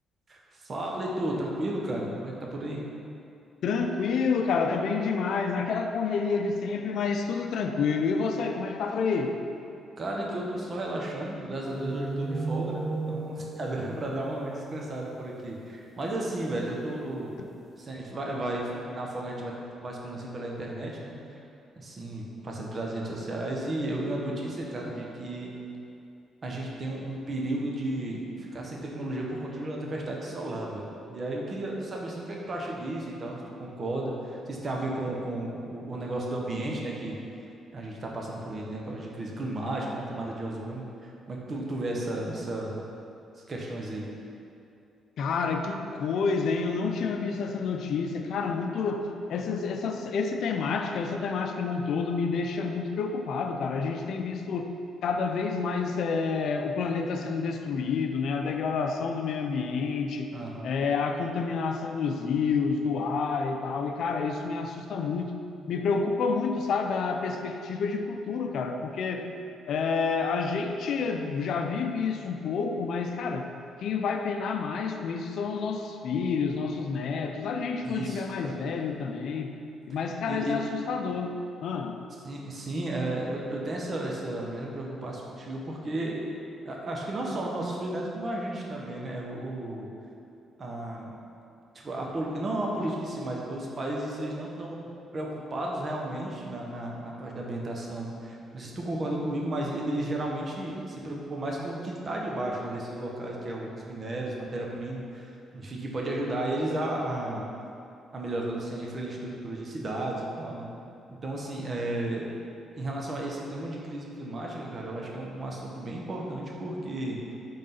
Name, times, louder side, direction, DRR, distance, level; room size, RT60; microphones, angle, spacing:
voice 1, 0.3-2.8 10.0-17.3 17.8-19.5 19.8-21.2 21.8-25.5 26.4-37.2 37.7-42.8 43.5-44.1 60.3-60.7 77.8-78.7 80.3-80.6 82.2-86.2 86.6-89.9 90.6-91.1 91.8-94.8 95.1-107.5 108.1-110.7 111.2-112.3 112.7-117.3, right 1 dB, 40° right, -2 dB, 1.3 m, -33 dB
voice 2, 3.6-9.4 45.2-54.7 55.0-60.3 60.6-65.3 65.7-69.3 69.7-73.5 73.8-79.6 79.9-82.0, left 5 dB, 70° left, 5 dB, 0.5 m, -29 dB
sound 1, 11.6-15.1, right 3 dB, 5° right, 0.7 m, -35 dB
9.3 x 3.8 x 3.9 m, 2.6 s
cardioid pair, 90°, 0 cm